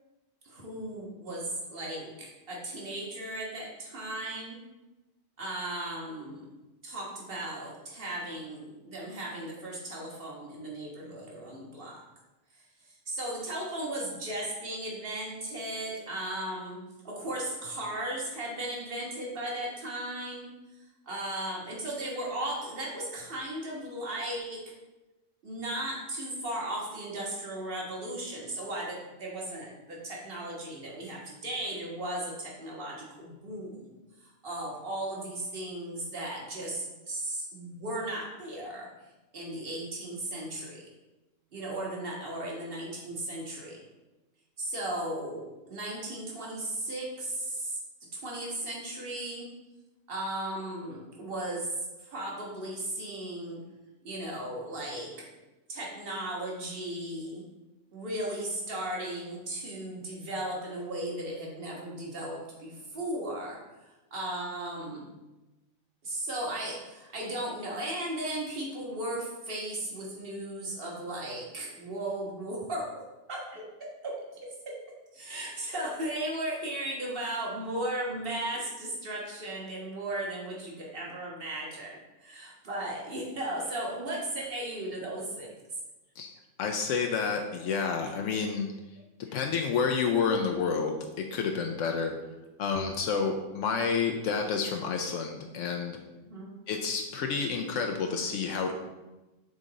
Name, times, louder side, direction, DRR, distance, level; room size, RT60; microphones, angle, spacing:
voice 1, 0.4-4.6 5.4-6.4 6.8-12.0 12.5-12.6 13.1-16.8 17.0-20.5 20.8-24.6 25.4-38.9 39.3-40.8 41.5-43.8 44.6-47.8 48.1-49.5 50.1-51.7 52.0-53.6 54.0-55.1 55.7-57.4 57.9-65.1 66.0-73.0 73.3-74.2 75.1-85.5 88.0-88.3 89.3-89.4 96.3-96.5, right 1 dB, 50° right, -3 dB, 1.5 m, -36 dB
voice 2, 86.6-88.7 89.3-92.1 92.6-96.0 96.7-98.8, left 5 dB, 80° left, 3 dB, 0.9 m, -29 dB
6.5 x 3.7 x 3.9 m, 1.1 s
omnidirectional pair, 1.3 m